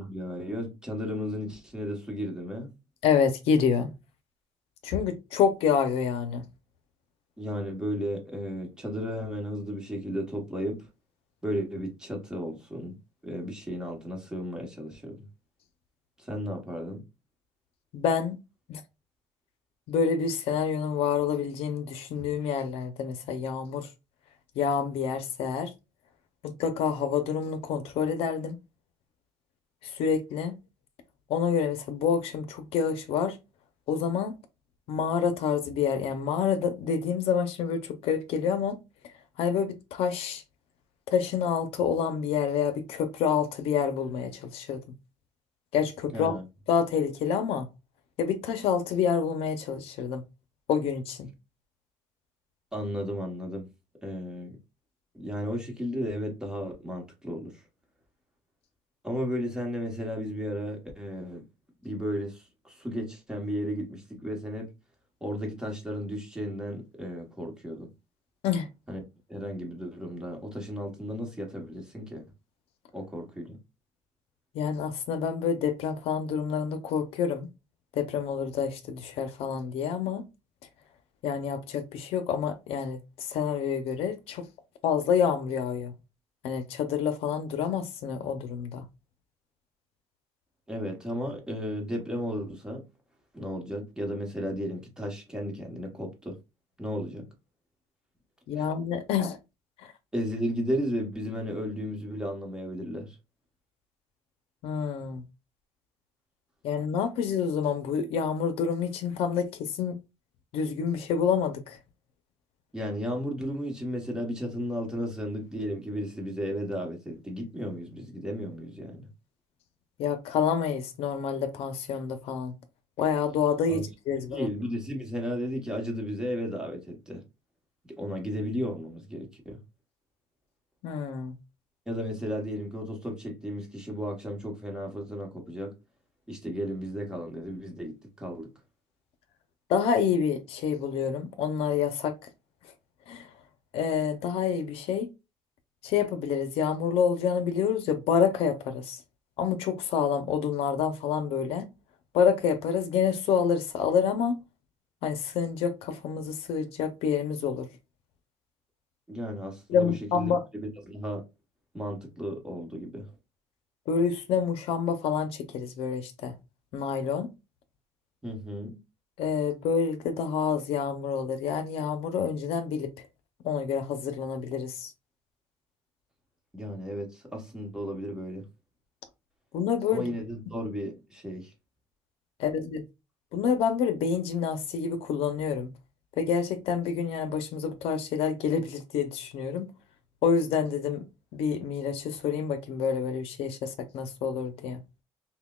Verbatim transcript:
Yağıyor. Çadırımızın içine de su girdi mi? Evet, giriyor. Çünkü çok yağıyor yani. Yani böyle e, çadırı hemen hızlı bir şekilde toplayıp böyle bir çatı olsun ve bir şeyin altına sığınmaya çalışırdım. Sen ne yapardın? Ben böyle bir senaryonun var olabileceğini düşündüğüm yerlerde, mesela yağmur yağan bir yerse eğer, mutlaka hava durumunu kontrol ederdim sürekli. Ona göre mesela bu akşam çok yağış var. O zaman mağara tarzı bir yer. Yani mağara da dediğim zaman şimdi böyle çok garip geliyor ama hani böyle bir taş taşın altı olan bir yer veya bir köprü altı bir yer bulmaya çalışırdım. Gerçi köprü altı Ha, daha tehlikeli ama ya bir taş altı bir yer bulmaya çalışırdım o gün için. anladım anladım. E, yani o şekilde de evet daha mantıklı olur. Ama böyle sen de mesela biz bir ara e, bir böyle su su geçen bir yere gitmiştik ve sen hep oradaki taşların düşeceğinden e, korkuyordun. Hani herhangi bir durumda o taşın altında nasıl yatabilirsin ki o korkuyla? Yani aslında ben böyle deprem falan durumlarında korkuyorum. Deprem olur da işte düşer falan diye ama yani yapacak bir şey yok ama yani senaryoya göre çok fazla yağmur yağıyor. Hani çadırla falan duramazsın o durumda. Evet ama e, deprem olursa ne olacak? Ya da mesela diyelim ki taş kendi kendine koptu. Ne olacak? Yani Ezilir gideriz ve bizim hani öldüğümüzü bile anlamayabilirler. hmm. Yani ne yapacağız o zaman, bu yağmur durumu için tam da kesin düzgün bir şey bulamadık. Yani yağmur durumu için mesela bir çatının altına sığındık. Diyelim ki birisi bize eve davet etti. Gitmiyor muyuz biz? Gidemiyor muyuz yani? Ya kalamayız normalde pansiyonda falan. Bayağı doğada geçireceğiz bunu. Değil. Birisi mesela dedi ki acıdı bize eve davet etti. Ona gidebiliyor olmamız gerekiyor. Hmm. Ya da mesela diyelim ki otostop çektiğimiz kişi bu akşam çok fena fırtına kopacak. İşte gelin bizde kalın dedi. Biz de gittik kaldık. Daha iyi bir şey buluyorum. Onlar yasak. Ee, daha iyi bir şey. Şey yapabiliriz. Yağmurlu olacağını biliyoruz ya, baraka yaparız. Ama çok sağlam odunlardan falan böyle. Baraka yaparız. Gene su alırsa alır ama hani sığınacak, kafamızı sığacak bir yerimiz olur. Yani Böyle aslında bu şekilde muşamba, böyle biraz daha mantıklı oldu gibi. böyle üstüne muşamba falan çekeriz böyle işte. Naylon. Hı hı. Ee, böylelikle daha az yağmur olur. Yani yağmuru önceden bilip ona göre hazırlanabiliriz. Yani evet aslında olabilir böyle. Bunlar Ama böyle, yine de zor bir şey. evet, evet. Bunları ben böyle beyin jimnastiği gibi kullanıyorum. Ve gerçekten bir gün yani başımıza bu tarz şeyler gelebilir diye düşünüyorum. O yüzden dedim bir Miraç'a sorayım bakayım böyle böyle bir şey yaşasak nasıl olur diye.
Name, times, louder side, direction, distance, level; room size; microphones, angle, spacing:
voice 1, 0.0-2.7 7.4-10.9 11.4-13.0 13.2-15.2 16.2-17.0 46.1-46.4 52.7-53.7 54.0-54.6 55.1-57.5 59.0-61.4 61.8-64.7 65.2-67.9 68.9-69.0 69.3-72.2 72.9-73.6 90.7-92.8 93.3-96.4 96.8-97.3 98.6-98.7 100.1-103.1 112.7-119.1 123.7-123.8 124.1-127.2 128.0-129.6 131.9-135.7 136.3-138.5 159.1-161.2 161.7-163.1 168.2-168.8 176.5-178.5 179.9-181.5, equal, 5° right, 1.0 m, -34 dB
voice 2, 3.0-3.9 4.8-6.4 17.9-18.4 18.7-18.8 19.9-23.9 24.6-25.7 26.4-28.6 29.8-30.5 31.3-33.4 33.9-34.4 34.9-38.8 39.4-40.4 41.1-44.8 45.7-46.3 46.7-47.7 48.2-50.2 50.7-51.3 68.4-68.7 74.5-77.5 78.0-80.2 81.2-84.5 84.8-85.9 86.4-88.8 98.5-99.4 99.8-99.9 104.6-105.2 106.6-110.0 110.5-111.8 120.0-122.5 123.0-124.5 130.8-131.3 139.7-142.1 143.1-143.3 143.7-145.1 145.8-149.0 149.4-151.7 152.1-154.4 155.0-157.7 159.7-160.4 163.9-166.3 166.7-167.3 169.2-172.9 173.4-174.9 179.5-180.1 182.4-182.8 183.3-185.7 186.2-189.7 190.2-191.0 191.3-194.8, left 7 dB, 70° left, 0.6 m, -28 dB
5.5 x 2.2 x 2.3 m
cardioid pair, 155°, 10 cm